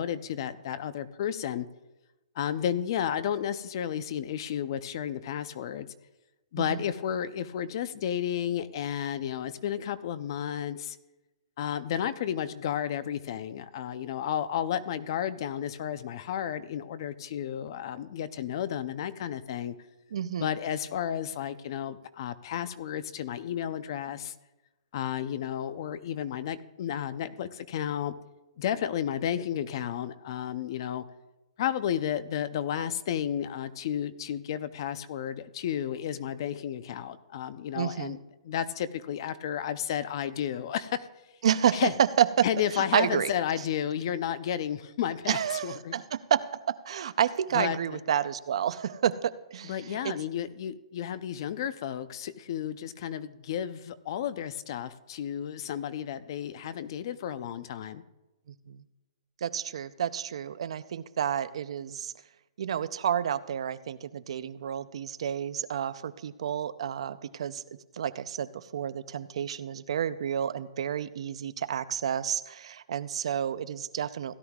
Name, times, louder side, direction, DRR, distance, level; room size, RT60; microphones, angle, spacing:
voice 1, 0.0-1.7 2.4-5.9 6.5-11.0 11.6-19.7 20.4-24.3 24.9-28.1 28.6-31.0 31.6-38.2 38.4-41.1 41.7-41.9 42.4-45.9 47.5-48.0 49.6-58.0, left 9 dB, 45° left, 14 dB, 0.6 m, -32 dB
voice 2, 20.1-20.5 37.7-38.2 41.4-42.5 42.7-43.3 45.3-46.4 46.7-50.2 58.7-58.8 59.4-62.1 62.6-67.6 67.9-74.4, right 9 dB, 65° right, 14 dB, 0.5 m, -30 dB
16.5 x 11.0 x 2.4 m, 1.1 s
hypercardioid pair, 155°, 3 cm